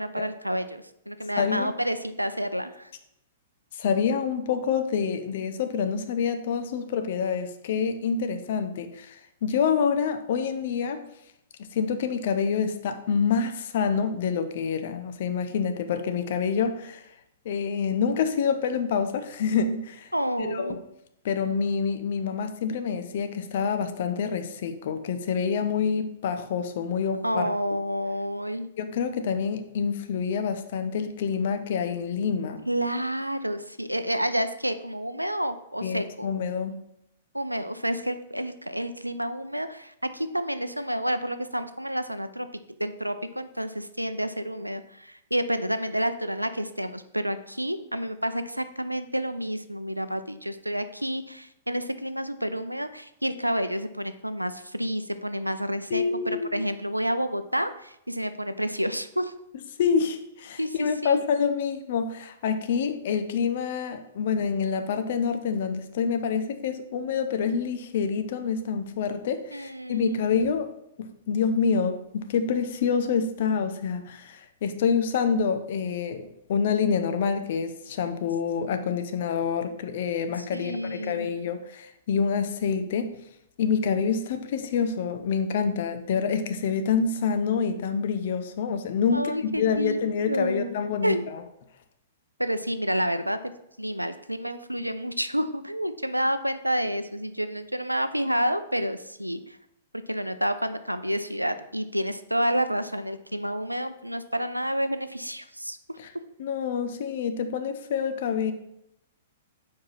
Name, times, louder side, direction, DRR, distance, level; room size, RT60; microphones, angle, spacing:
voice 1, 0.0-2.9 20.1-20.8 27.2-28.7 32.7-36.3 37.3-42.5 42.8-59.3 60.6-61.2 69.5-70.2 80.4-81.3 89.1-90.7 91.0-91.3 92.4-99.6 100.1-106.0, equal, 90° right, 11 dB, 0.5 m, -29 dB
voice 2, 1.4-1.7 3.8-11.0 11.7-17.0 17.4-20.1 20.4-20.8 21.2-27.4 28.8-32.6 35.8-36.7 55.9-56.5 59.8-70.7 71.0-83.2 83.6-91.4 106.0-106.1 106.4-108.5, left 6 dB, 50° left, 8 dB, 0.7 m, -27 dB
4.7 x 4.7 x 5.5 m, 0.80 s
figure-of-eight pair, 110°, 0 cm